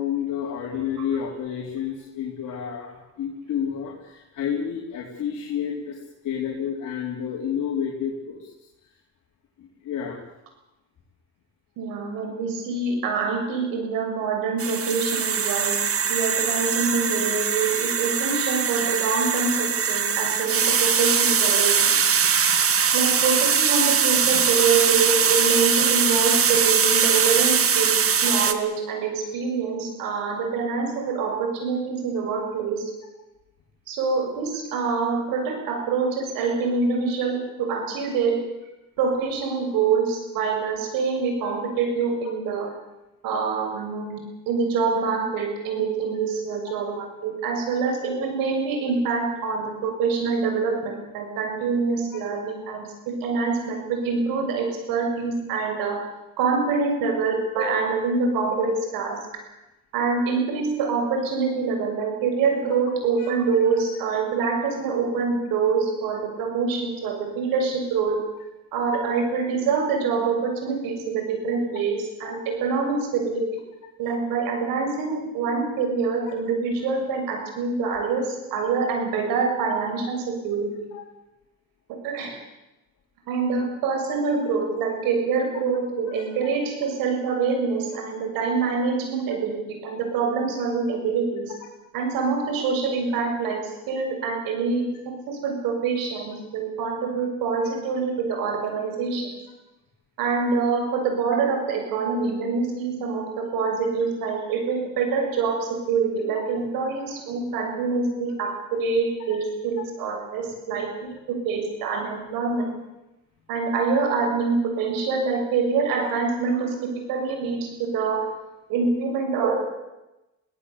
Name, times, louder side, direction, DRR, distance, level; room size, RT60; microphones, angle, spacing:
voice 1, 0.0-6.0 6.2-8.5 9.6-10.2 27.1-27.2 41.4-41.6 63.2-63.3 80.9-81.0 86.1-86.3 106.3-106.5 109.3-109.4 116.0-116.1, left 8 dB, 60° left, -2 dB, 4.4 m, -30 dB
voice 2, 11.8-22.0 22.9-32.9 33.9-38.4 39.0-42.7 43.2-44.2 44.5-56.0 56.4-59.2 59.9-68.2 68.7-73.5 74.0-80.9 81.9-82.4 83.3-91.5 91.9-94.8 95.3-99.3 100.2-111.2 111.5-112.7 113.5-116.7 117.1-118.3 118.7-119.5, right 4 dB, 80° right, 4 dB, 7.1 m, -25 dB
sound 1, 14.6-28.5, right 7 dB, 40° right, 2.1 m, -21 dB
23.5 x 17.5 x 8.4 m, 0.98 s
supercardioid pair, 80°, 34 cm